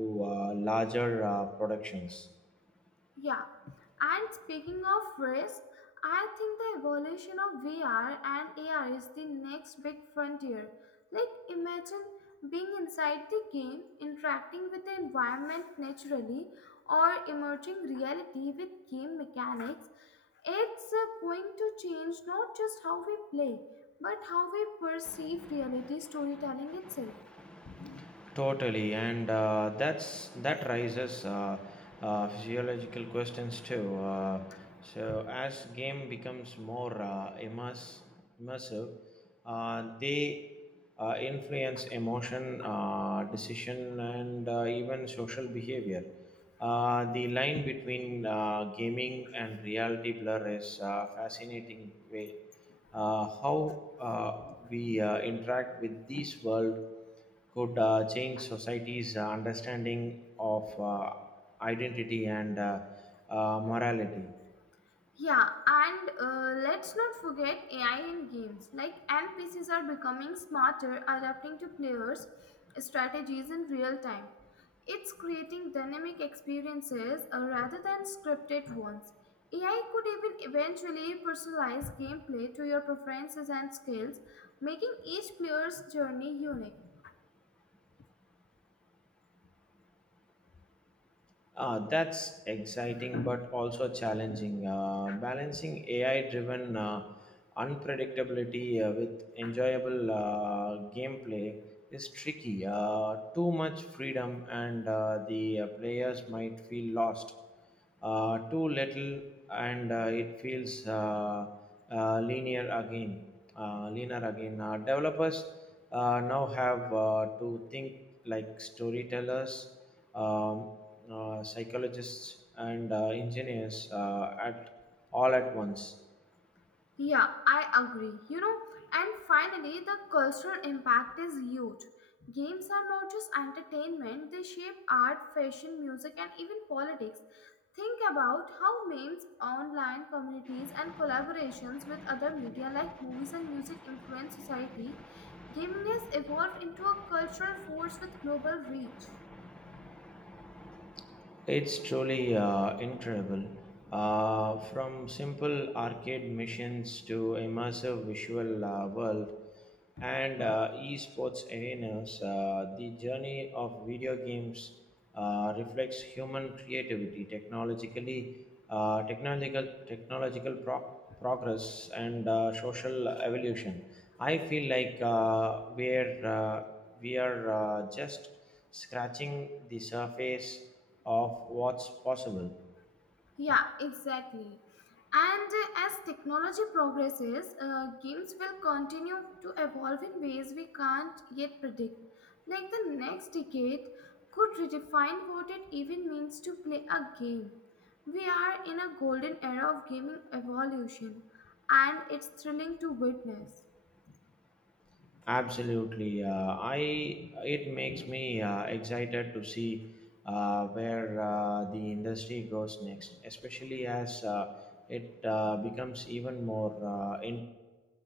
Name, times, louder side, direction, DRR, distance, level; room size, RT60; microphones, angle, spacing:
voice 1, 0.0-2.3 25.1-25.6 26.3-26.5 26.8-38.0 38.4-38.9 39.4-40.4 41.0-46.0 46.6-52.3 52.9-53.7 54.0-56.7 57.5-61.2 61.6-62.8 63.3-64.3 91.6-97.0 97.6-99.1 99.4-101.5 101.9-107.2 108.0-109.2 109.5-111.5 111.9-113.2 113.6-115.4 115.9-117.9 118.2-119.6 120.1-120.7 121.0-124.5 125.1-125.9 140.5-141.0 141.8-142.1 142.8-146.0 147.8-148.5 149.0-159.3 160.0-164.7 165.1-168.3 168.7-170.8 171.2-173.8 174.2-176.6 177.0-178.2 178.7-180.6 181.0-182.5 205.3-209.8 210.2-214.5 214.9-217.4, left 1 dB, 5° left, 7 dB, 0.9 m, -34 dB
voice 2, 3.2-3.5 4.0-10.7 11.1-12.1 12.4-19.8 20.4-23.6 24.0-27.1 27.7-28.1 35.0-35.1 56.1-56.3 65.2-72.2 72.7-74.3 74.9-79.0 79.5-87.1 93.0-93.4 94.3-94.4 95.1-95.2 99.4-99.6 127.0-131.8 132.2-137.5 137.8-148.9 149.7-149.9 160.0-160.1 160.4-160.5 183.4-184.6 185.1-192.0 192.2-197.6 198.1-201.2 201.7-203.5 207.9-208.1, left 5 dB, 60° left, 12 dB, 0.5 m, -34 dB
17.0 x 8.0 x 6.3 m, 1.3 s
head